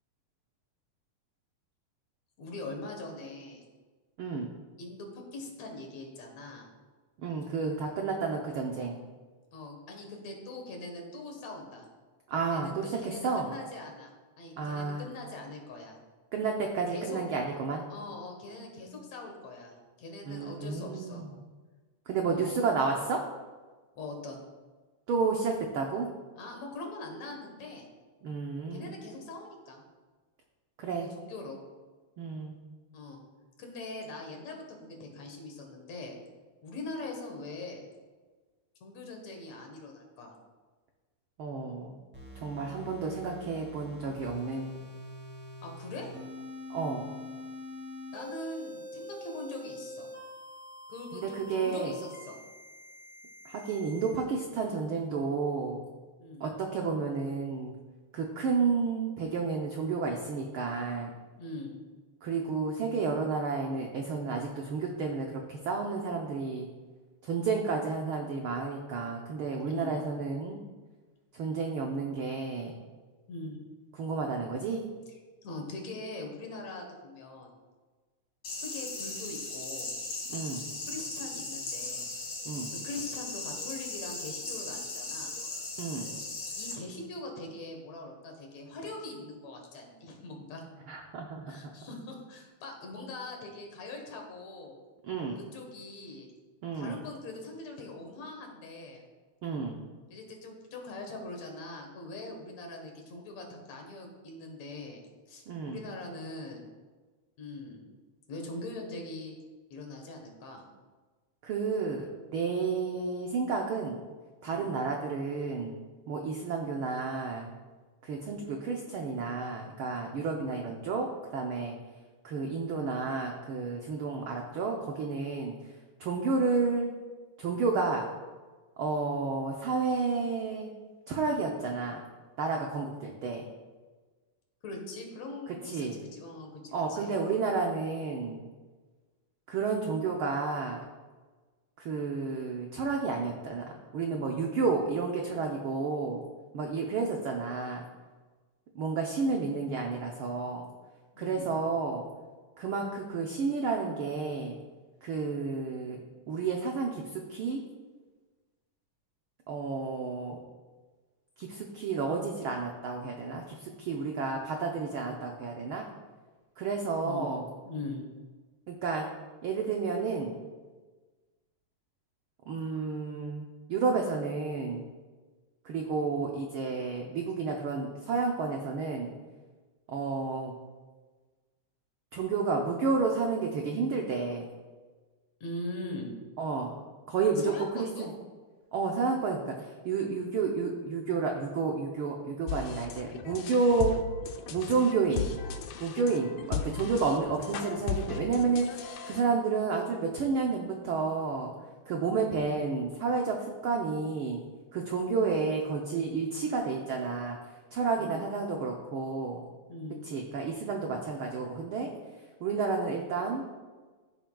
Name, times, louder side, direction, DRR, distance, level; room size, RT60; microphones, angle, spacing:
voice 1, 2.4-3.6 4.8-6.7 9.5-11.9 12.5-16.0 16.9-17.2 17.9-21.3 22.2-22.6 24.0-24.4 26.4-27.9 28.7-29.8 31.0-31.6 32.9-33.2 33.6-36.2 36.6-37.8 38.8-40.3 45.6-46.1 48.1-50.1 50.9-52.4 56.2-56.5 61.4-61.8 69.6-70.0 73.3-73.6 75.4-77.5 78.6-79.9 80.9-82.1 82.8-85.3 86.6-90.6 91.5-94.8 95.4-96.3 96.7-99.0 100.1-105.0 105.3-106.6 107.4-107.8 108.3-109.4 109.7-110.7 114.4-114.7 134.6-137.1 151.1-151.6 167.0-167.4 167.6-168.0 185.4-186.1 187.4-188.1 196.1-196.8 208.0-208.2 209.7-210.0, left 2 dB, 70° left, 2 dB, 2.5 m, -42 dB
voice 2, 7.2-9.0 12.3-13.5 14.6-15.1 16.3-17.9 20.2-21.3 22.1-23.2 25.1-26.1 28.2-28.9 30.8-31.1 32.2-32.6 41.4-42.0 42.4-44.8 46.7-47.1 51.1-51.9 53.4-55.9 56.4-57.7 58.1-61.1 62.2-66.7 67.2-70.6 71.3-72.8 74.0-74.8 80.3-80.7 82.4-82.7 85.8-86.1 90.9-91.6 95.1-95.4 96.6-97.0 99.4-99.8 105.5-105.8 111.4-112.1 112.3-114.0 114.4-115.7 116.1-117.5 118.0-121.7 122.2-125.5 126.0-126.9 127.4-128.1 128.8-130.7 131.1-132.0 132.4-133.4 135.5-135.9 136.7-138.4 139.5-140.8 141.8-143.6 143.9-146.2 146.5-147.8 148.7-150.7 151.2-152.0 152.6-154.6 155.0-156.0 156.3-157.6 159.5-160.4 161.4-165.8 166.6-167.4 168.7-169.1 169.4-170.3 172.5-174.9 175.6-179.1 179.9-180.5 182.1-184.5 186.4-186.7 187.1-188.1 188.7-194.0 194.5-195.3 195.8-201.5 201.9-204.4 204.7-207.4 207.7-209.4 210.1-211.9 212.4-213.6, right 4 dB, 85° right, 1 dB, 1.1 m, -31 dB
sound 1, 42.1-54.1, left 1 dB, 5° right, 2.2 m, -45 dB
sound 2, 78.4-86.7, left 3 dB, 45° left, 2.4 m, -38 dB
sound 3, 192.5-199.2, left 7 dB, 85° left, 2.1 m, -36 dB
15.0 x 6.9 x 2.3 m, 1.3 s
omnidirectional pair, 3.3 m